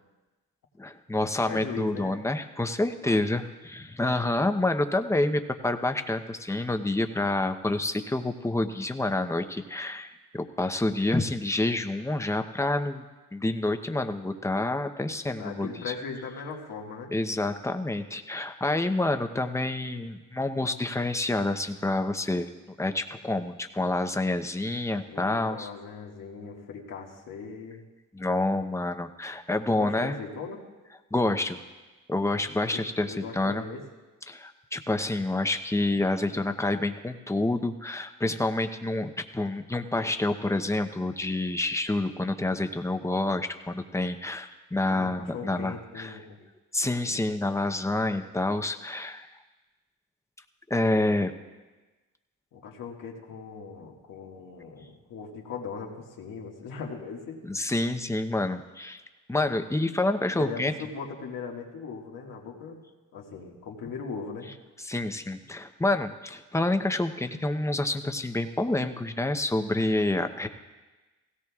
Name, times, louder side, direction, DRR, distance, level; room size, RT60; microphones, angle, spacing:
voice 1, 0.8-13.0 13.3-15.9 17.1-25.7 28.1-30.2 31.1-31.6 32.1-33.6 34.3-46.2 46.7-49.3 50.7-51.3 57.4-59.0 59.3-60.7 64.9-70.5, left 2 dB, 10° left, 7 dB, 0.8 m, -28 dB
voice 2, 1.5-2.2 3.0-3.3 15.3-17.1 25.1-27.8 29.7-30.6 32.7-33.8 44.9-46.4 52.5-57.4 60.3-62.8 63.1-64.5, left 5 dB, 80° left, 0 dB, 1.9 m, -39 dB
17.0 x 16.5 x 2.4 m, 1.2 s
cardioid pair, 75°, 32 cm